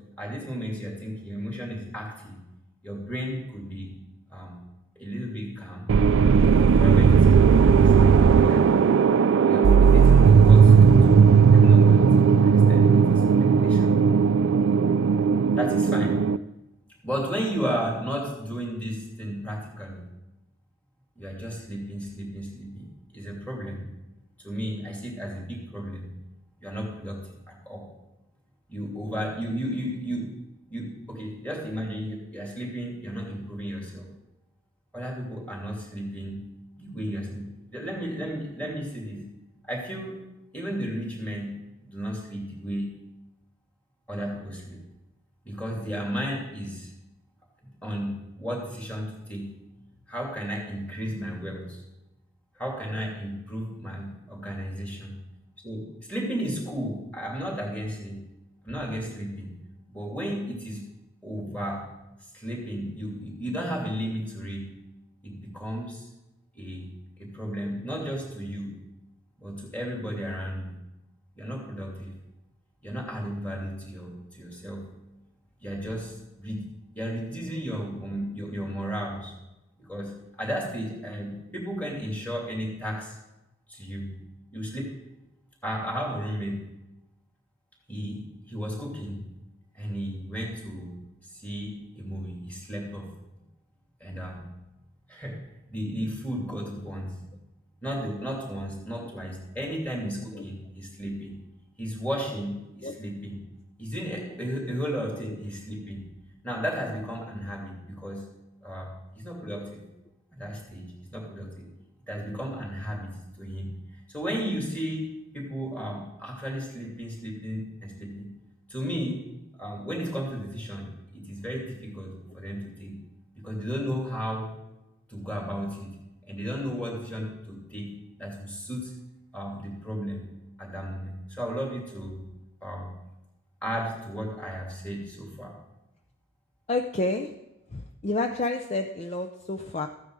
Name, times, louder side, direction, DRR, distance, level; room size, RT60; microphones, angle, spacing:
voice 1, 0.0-2.4 2.8-3.9 4.3-4.6 5.0-5.9 6.6-8.6 9.5-13.9 15.5-16.2 17.0-20.1 21.2-22.9 23.1-23.9 24.4-26.1 26.6-27.9 28.7-30.3 30.7-34.1 34.9-36.5 36.8-39.2 39.6-40.2 40.5-41.5 41.8-42.9 44.1-44.8 45.4-46.9 47.8-49.5 50.1-51.8 52.5-55.2 55.6-58.2 58.6-59.5 59.9-60.8 61.2-61.9 62.3-64.8 65.2-66.1 66.5-66.9 67.2-68.8 69.4-70.7 71.3-72.1 72.8-74.9 75.6-76.6 76.9-79.3 79.8-83.2 83.7-84.2 84.5-84.9 85.6-86.6 87.9-89.2 89.7-91.0 91.3-93.1 94.0-94.4 95.1-95.4 95.7-97.2 97.8-101.4 101.8-103.4 103.8-106.0 106.4-108.2 108.6-109.8 110.3-111.7 112.1-113.7 114.1-115.1 115.3-118.3 118.7-119.2 119.6-123.0 123.4-124.5 125.1-125.9 126.3-127.9 128.2-128.9 129.3-130.3 130.6-132.2 132.6-132.9 133.6-135.5, equal, 5° left, -2 dB, 2.8 m, -34 dB
sound 1, 5.9-16.4, right 6 dB, 65° right, 0.3 m, -16 dB
voice 2, 136.7-137.3 137.7-139.9, left 2 dB, 30° left, 5 dB, 0.5 m, -29 dB
14.0 x 9.1 x 4.8 m, 0.96 s
head